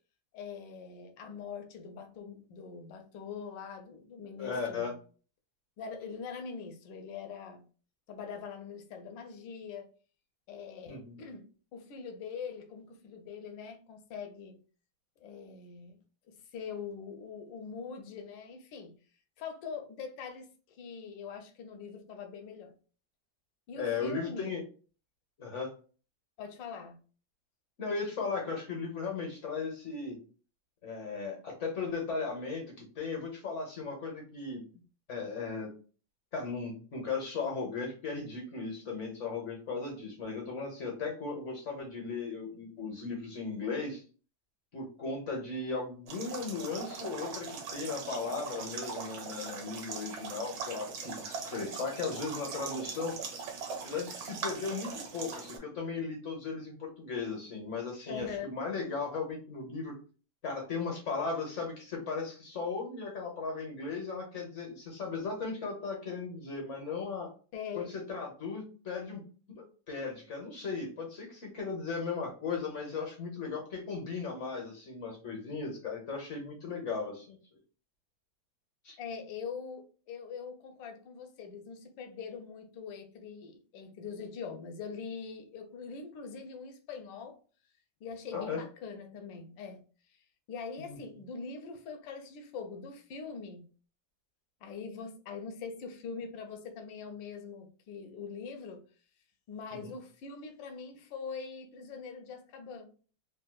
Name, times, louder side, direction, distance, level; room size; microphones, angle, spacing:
voice 1, 0.3-5.0 5.8-7.7 8.1-9.9 10.5-14.6 15.2-16.0 16.3-18.9 19.4-22.7 23.7-24.6 26.4-27.0 58.1-58.5 67.5-67.9 79.0-87.4 88.0-89.8 90.1-90.2 90.5-93.7 94.6-98.8 99.5-102.9, left 5 dB, 75° left, 1.3 m, -43 dB
voice 2, 4.4-4.9 10.9-11.2 23.8-24.6 25.4-25.7 27.8-30.2 30.8-34.6 35.1-35.7 36.3-44.0 44.7-53.1 53.8-60.0 60.4-67.3 67.7-69.2 69.5-77.4 78.8-79.0 88.3-88.6 90.8-91.0 99.7-99.9, left 4 dB, 55° left, 0.9 m, -37 dB
sound 1, 46.1-55.6, right 5 dB, 65° right, 1.4 m, -41 dB
3.6 x 2.7 x 2.2 m
omnidirectional pair, 2.2 m